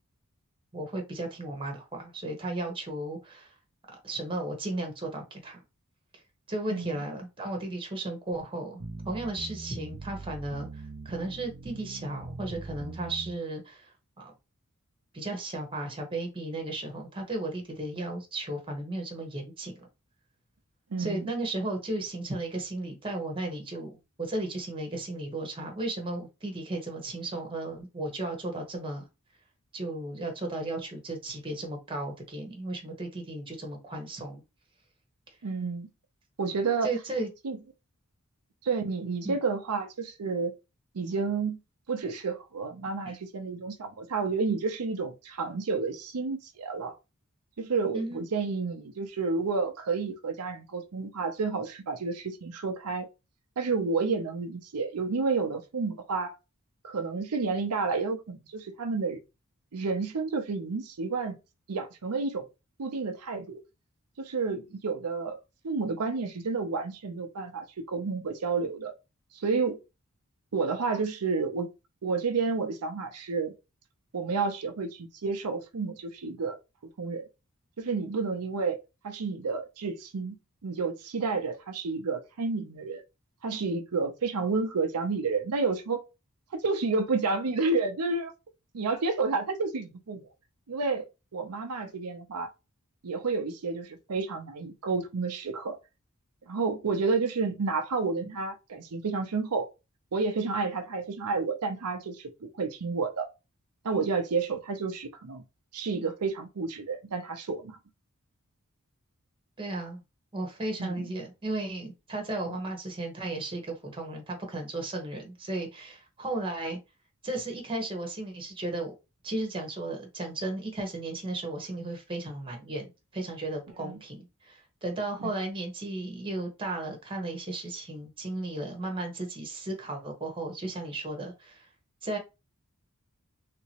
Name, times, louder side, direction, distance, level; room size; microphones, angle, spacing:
voice 1, 0.7-3.5 4.0-5.6 6.5-14.3 15.1-19.9 21.0-29.1 29.7-34.4 36.8-37.3 39.2-39.4 43.0-43.1 47.9-48.2 109.6-110.0 110.3-116.8 117.2-118.9 119.2-131.7 132.0-132.2, right 2 dB, 25° right, 1.1 m, -35 dB
voice 2, 6.7-7.0 20.9-21.3 35.4-35.9 36.4-37.0 37.4-37.6 38.6-40.5 40.9-41.6 41.9-46.9 47.6-53.1 53.6-56.4 56.8-59.2 59.7-61.4 61.7-62.5 62.8-63.6 64.2-65.4 65.6-68.9 69.3-69.8 70.5-71.7 72.0-73.5 74.1-76.6 77.0-77.3 77.8-78.8 79.0-80.3 80.6-83.0 83.4-86.0 86.5-88.3 88.7-90.3 90.7-91.0 91.3-92.5 93.0-95.8 96.5-99.7 100.1-103.3 103.8-105.4 105.7-107.8 110.8-111.2 112.4-112.6 123.7-124.0 125.2-125.4, right 4 dB, 90° right, 0.6 m, -30 dB
sound 1, 8.8-13.3, right 3 dB, 45° right, 0.4 m, -41 dB
3.4 x 2.9 x 2.9 m
head